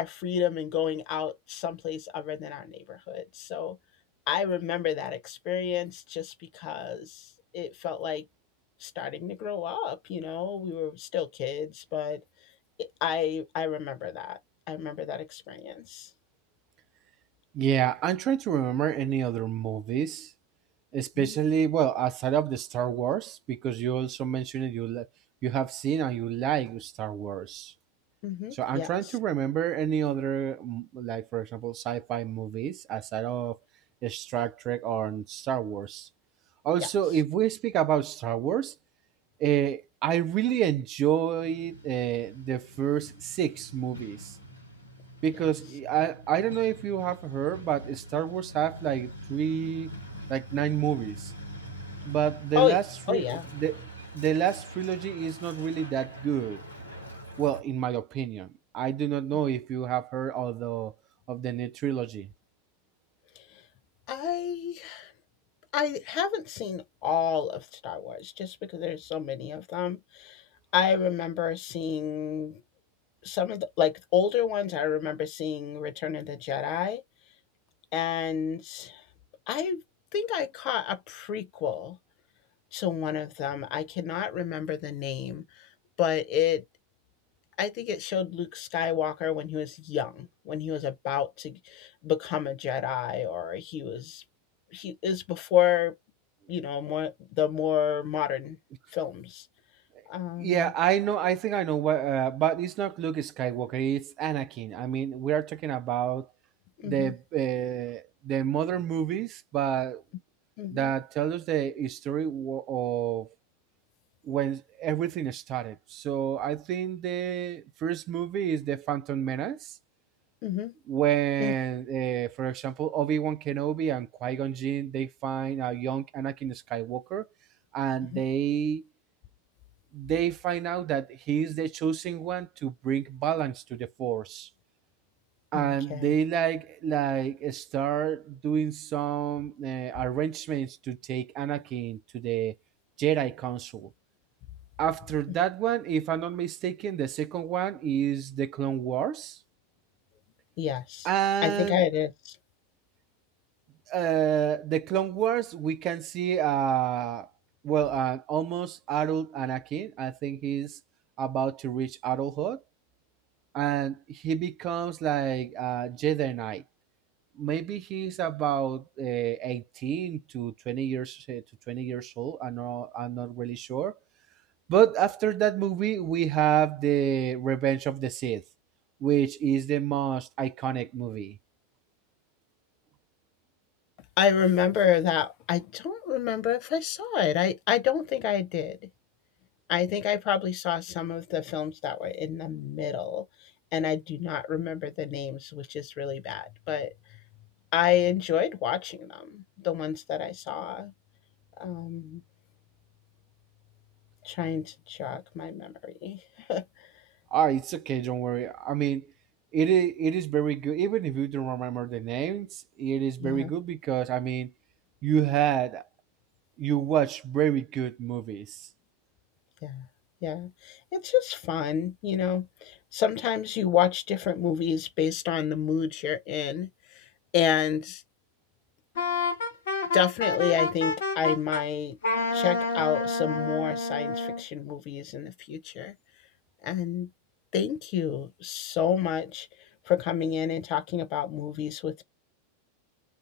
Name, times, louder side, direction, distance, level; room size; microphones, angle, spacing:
voice 1, 0.0-3.8 4.3-7.3 7.5-8.2 8.8-12.2 12.8-14.4 14.7-16.1 21.2-21.3 28.2-28.9 36.8-36.9 52.6-52.8 53.1-53.5 64.1-65.1 65.7-70.4 70.7-72.6 73.2-77.0 77.9-79.0 79.5-79.8 80.1-82.0 82.7-85.4 86.0-86.6 87.6-94.2 94.7-96.0 96.5-98.6 98.9-99.4 100.1-100.7 106.8-107.1 110.6-110.9 120.4-120.7 121.4-121.5 128.1-128.2 135.5-136.1 150.6-151.1 151.4-152.4 184.2-188.8 189.7-193.2 193.7-196.9 197.7-200.9 201.6-202.2 204.2-206.2 206.5-206.6 213.2-213.5 219.6-219.9 220.2-226.7 227.0-227.1 227.3-228.0 229.9-232.0 232.3-235.9 236.6-237.1 237.5-239.5 239.9-242.0, left 9 dB, 40° left, 0.4 m, -29 dB
voice 2, 17.5-20.3 20.9-25.1 25.4-27.7 28.5-33.6 34.0-36.1 36.6-38.7 39.4-44.4 45.2-50.0 50.3-51.3 52.0-53.9 54.1-56.6 57.4-58.5 58.7-60.9 61.3-62.3 100.4-106.3 106.8-110.0 110.7-113.3 114.2-119.8 120.9-127.3 127.7-128.8 129.9-134.5 135.5-142.5 143.0-143.9 144.8-149.4 151.0-151.8 153.9-157.3 157.6-160.8 161.2-162.6 163.5-166.6 167.4-173.9 174.7-178.4 179.0-181.4 207.3-209.1 209.5-214.5 215.0-215.8 216.6-218.7, right 10 dB, 35° right, 0.3 m, -28 dB
Truck, 41.4-57.6, equal, 85° left, 1.0 m, -44 dB
Wind instrument woodwind instrument, 229.0-231.6 232.0-234.4, left 3 dB, 60° left, 0.8 m, -28 dB
2.5 x 2.4 x 2.3 m
figure-of-eight pair, 90°, 0 cm